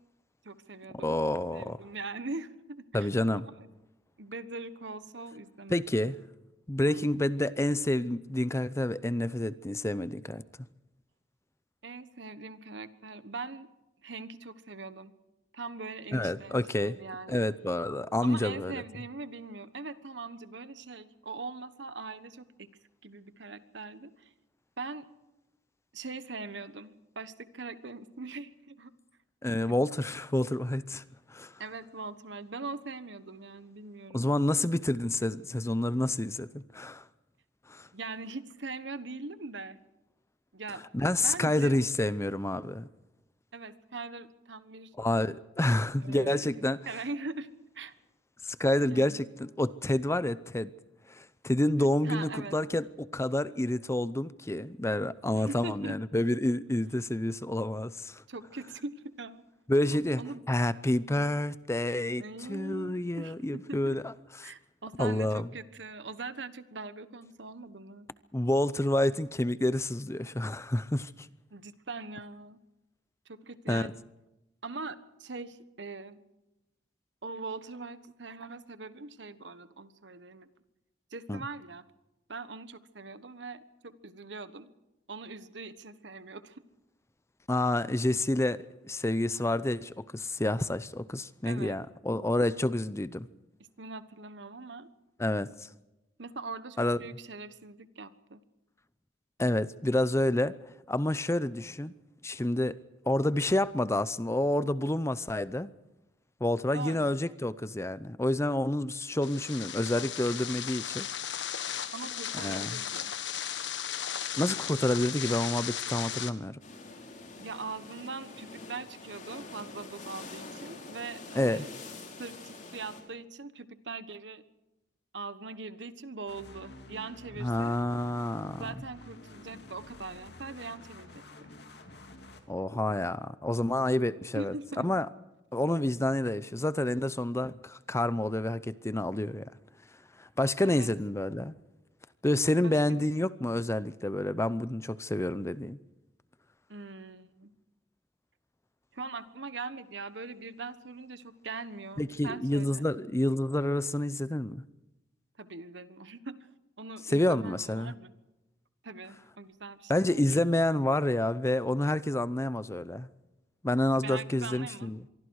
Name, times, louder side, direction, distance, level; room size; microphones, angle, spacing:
voice 1, 0.4-1.2 1.5-3.1 3.4-3.5 4.2-5.8 6.9-7.0 11.8-13.7 14.0-15.1 15.5-17.4 18.2-22.7 23.0-24.3 24.8-25.1 25.9-28.9 31.6-34.3 37.9-39.8 40.5-40.8 41.2-41.7 43.5-44.9 46.0-46.5 46.8-47.5 47.7-47.9 48.8-49.2 51.8-52.6 55.3-56.0 58.3-59.4 59.9-60.4 62.2-64.0 64.4-68.1 71.5-72.6 73.3-73.9 74.6-76.2 77.2-80.5 81.1-81.9 82.3-84.7 85.1-86.6 91.4-91.8 93.8-94.9 96.2-98.4 106.7-107.2 111.9-113.1 117.4-121.7 122.2-124.4 125.1-127.7 128.5-131.5 134.3-134.9 140.6-140.9 142.6-143.0 146.7-147.5 148.9-152.8 155.4-156.5 156.8-158.1 158.8-160.1 163.9-164.9, right 3 dB, 75° right, 1.3 m, -41 dB
voice 2, 1.0-1.8 2.9-3.4 5.7-6.2 6.7-10.4 16.1-17.0 17.3-18.8 29.4-31.0 31.3-31.5 34.1-37.0 37.7-37.9 40.9-42.9 45.0-46.8 48.4-50.7 51.1-58.2 59.7-60.2 60.5-64.1 64.4-64.5 65.0-65.5 68.3-71.3 73.7-73.9 81.3-81.4 87.5-93.3 95.2-95.7 96.8-97.0 99.4-100.5 100.9-101.9 102.2-102.8 103.1-105.7 106.4-111.1 112.4-112.8 114.4-116.6 121.3-121.7 127.4-128.6 132.5-134.5 134.8-135.1 135.5-139.4 140.2-141.5 142.2-145.8 152.0-154.6 157.1-157.9 159.9-163.1 163.6-165.0, left 1 dB, 15° left, 0.6 m, -29 dB
sound 1, 109.2-116.3, left 9 dB, 80° left, 1.5 m, -36 dB
sound 2, 116.6-123.0, left 3 dB, 45° left, 4.7 m, -46 dB
sound 3, 126.3-132.4, left 1 dB, 60° left, 3.1 m, -50 dB
26.0 x 23.5 x 4.8 m
head